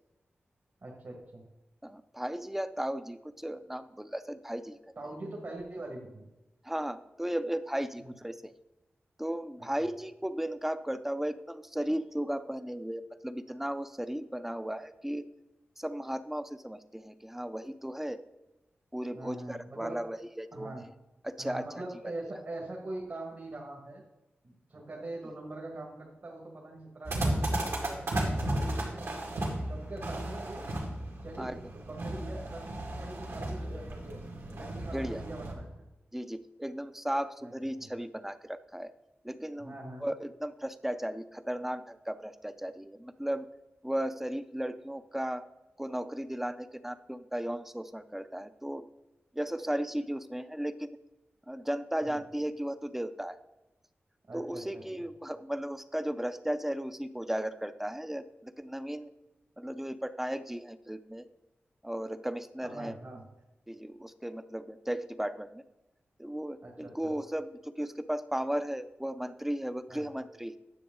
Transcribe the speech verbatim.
अच्छा अच्छा। भाई जी या ताऊ जी, कुछ नाम बोल रहा, शायद भाई जी करके। ताऊ जी तो पहले वाली थी। हाँ हाँ, तो ये, ये भाई जी कुछ वैसे ही। तो भाई अच्छा। जी को बेनकाब करता हुआ एकदम शरीफ चोगा पहने हुए, मतलब इतना वो शरीफ बना हुआ है कि सब महात्मा उसे समझते हैं कि हाँ वही तो है, पूरे हाँ भोज हाँ, का रखवाला मतलब वही है जो हाँ उन्हें अच्छा हाँ, अच्छा मतलब जीवन ऐसा दिलाता ऐसा कोई काम नहीं रहा है। सब कहते हैं ये दो है। नंबर का काम करता है, वो तो पता नहीं सत्रह अठारह साल से लगा रहता है काम में। सबके सामने वो हाँ, चलिए बकरी है, बकरी की खाली बकरी का भेड़िया। भेड़िया बना रखा है। जी जी, एकदम साफ सुथरी हाँ छवि बना के रखा है। लेकिन हाँ हाँ। वह एकदम भ्रष्टाचारी, खतरनाक ढंग का भ्रष्टाचारी है। मतलब वह शरीफ लड़कियों का को नौकरी दिलाने के नाम पे उनका यौन शोषण करता है। तो यह सब सारी चीजें उसमें है, लेकिन अ, जनता हम्म, जानती है कि वह तो देवता है। तो अच्छा उसी अच्छा की अच्छा। मतलब उसका जो भ्रष्टाचार है उसी को उजागर करता है। लेकिन नवीन, मतलब जो ये पटनायक जी हैं फिल्म में, और कमिश्नर हैं, खलनायक हाँ। जी जी, उसके मतलब टैक्स डिपार्टमेंट में, तो वो अच्छा इनको अच्छा। सब, चूंकि उसके पास पावर है, वह मंत्री है, वह गृह हाँ मंत्री है।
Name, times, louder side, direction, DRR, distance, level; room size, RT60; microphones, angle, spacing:
voice 1, 0.8-1.4 4.9-6.2 8.0-8.1 9.8-9.9 19.1-20.1 20.5-20.8 21.4-24.0 24.4-29.0 29.7-30.7 31.2-34.2 34.5-35.9 37.4-37.5 39.6-40.0 52.0-52.2 54.3-54.8 62.6-63.2 66.6-67.1 69.9-70.1, right 2 dB, 55° right, -2 dB, 1.6 m, -43 dB
voice 2, 1.8-4.8 6.6-8.5 9.2-15.3 15.8-18.2 18.9-20.9 21.2-21.8 31.4-31.6 34.9-35.2 36.1-38.9 39.2-39.7 40.0-43.5 43.8-45.5 45.8-48.9 49.3-51.0 51.5-53.4 54.3-59.1 59.6-61.2 61.8-62.9 63.7-65.6 66.2-70.6, equal, 5° right, 12 dB, 0.5 m, -35 dB
Pipe Band, 27.1-35.5, right 1 dB, 75° right, 2.2 m, -34 dB
10.0 x 6.9 x 3.7 m, 0.99 s
wide cardioid pair, 80°, 4 cm